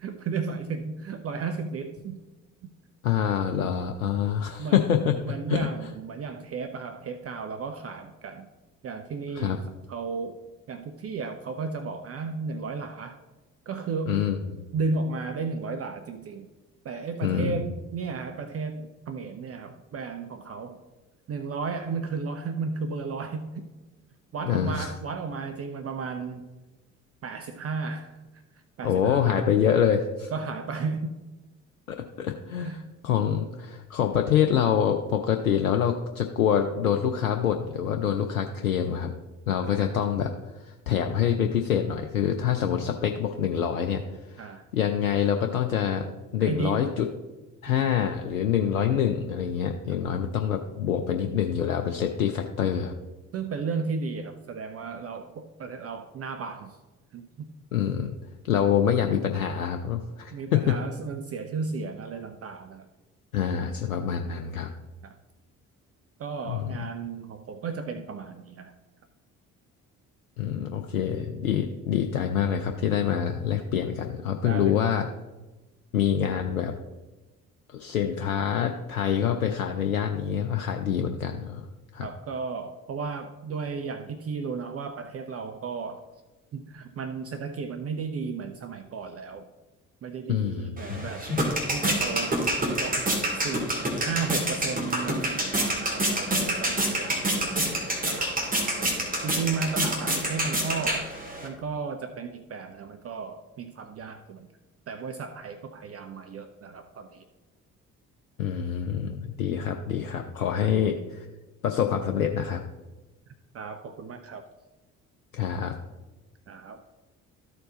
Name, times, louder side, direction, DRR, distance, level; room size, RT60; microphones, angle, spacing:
voice 1, 0.0-2.2 4.6-4.8 5.2-8.5 8.8-9.6 9.9-10.4 10.7-13.2 13.7-14.2 14.7-16.5 16.8-20.8 21.3-23.7 24.3-26.4 27.2-28.2 28.8-29.5 30.3-31.2 32.6-32.8 39.6-39.9 44.4-44.7 46.4-46.8 47.7-47.8 53.3-56.8 57.1-57.5 60.3-62.9 65.0-65.2 66.2-68.7 74.4-74.9 82.0-86.0 86.5-89.5 90.0-91.3 91.7-97.8 98.1-98.9 99.2-101.1 101.4-104.5 104.9-107.2 110.6-110.7 113.5-114.4 116.5-116.8, right 4 dB, 35° right, 8 dB, 0.6 m, -34 dB
voice 2, 3.0-5.2 5.5-5.9 9.3-9.6 14.1-14.6 17.2-17.7 24.4-24.9 28.8-30.3 31.9-39.1 39.5-46.0 46.3-47.1 47.6-52.9 57.7-58.1 58.4-60.8 63.3-64.7 66.5-66.7 70.4-75.1 75.9-76.8 77.7-81.7 81.9-82.1 90.3-91.1 108.4-111.3 111.6-112.6 115.3-115.7, left 8 dB, 80° left, 5 dB, 0.6 m, -26 dB
sound 1, 90.8-101.5, right 1 dB, 20° right, 2.4 m, -27 dB
13.5 x 4.5 x 3.8 m, 1.1 s
figure-of-eight pair, 45°, 42 cm